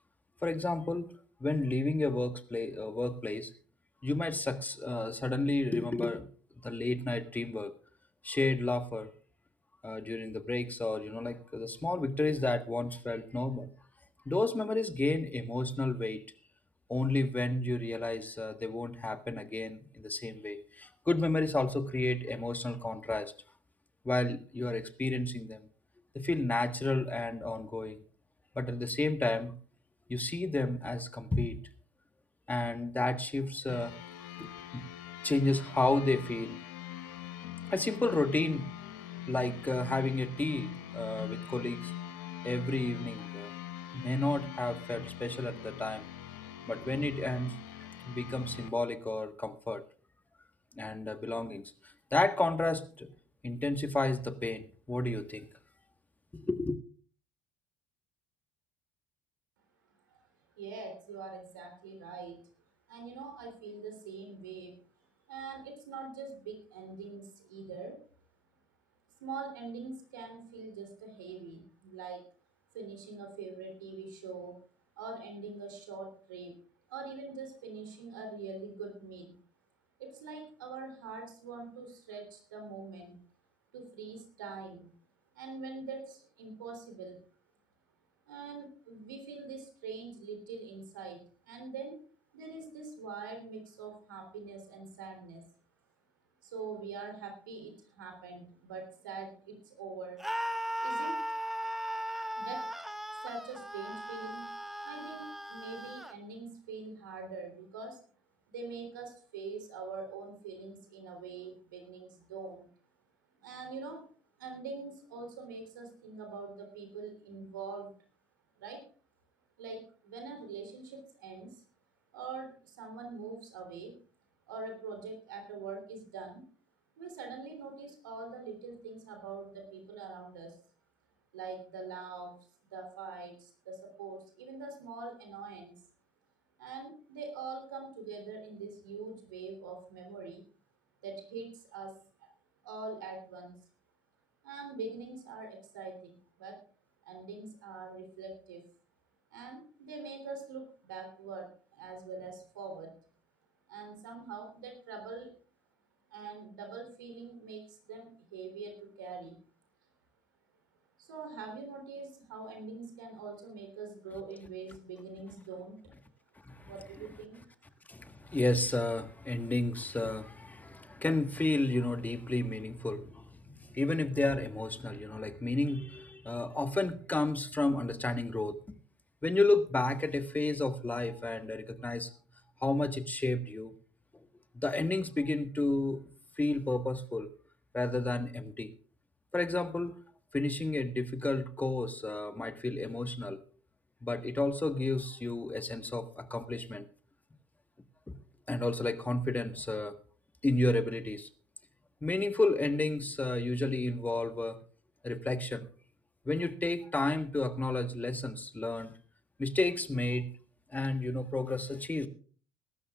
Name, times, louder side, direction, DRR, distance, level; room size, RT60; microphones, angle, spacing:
voice 1, 0.4-1.1 1.4-3.5 4.0-6.3 6.6-7.7 8.2-9.1 9.8-13.7 14.2-16.2 16.9-23.3 24.0-25.6 26.1-28.0 28.5-29.5 30.1-31.6 32.5-33.9 34.4-34.8 35.2-36.6 37.7-38.6 39.3-41.9 42.4-43.5 43.9-46.0 46.7-47.5 48.1-49.8 50.8-53.1 53.4-55.5 56.3-56.8 166.4-166.7 167.9-178.6 179.2-182.1 182.6-183.7 184.5-186.0 186.4-187.3 187.7-188.7 189.3-189.9 190.3-193.4 194.0-196.8 198.1-198.2 198.5-199.9 200.4-201.3 202.0-204.6 205.0-205.7 206.2-208.9 209.4-210.3 210.7-212.1, left 2 dB, 15° left, 9 dB, 1.5 m, -32 dB
sound 1, 33.7-48.7, left 12 dB, 80° left, 1.3 m, -43 dB
voice 2, 60.5-62.4 62.9-64.8 65.3-68.0 69.2-72.2 72.7-74.6 75.0-76.5 76.9-79.4 80.0-83.2 83.7-84.9 85.3-87.2 88.3-92.0 92.3-95.4 96.4-100.2 100.8-101.2 102.4-102.7 103.2-104.5 104.8-108.0 108.5-112.7 113.4-114.0 114.4-117.9 118.6-118.8 119.6-121.6 122.1-124.0 124.5-126.4 127.0-130.6 131.3-132.4 132.7-135.7 136.6-140.4 141.0-142.3 142.6-143.6 144.4-146.6 147.0-148.6 149.3-152.9 153.7-155.3 156.1-159.4 161.0-165.8 166.6-167.5, right 4 dB, 90° right, 4 dB, 3.4 m, -44 dB
Screaming, 100.2-106.1, equal, 5° right, 1.1 m, -37 dB
23.0 x 12.5 x 2.4 m, 0.41 s
hypercardioid pair, 65°, 10 cm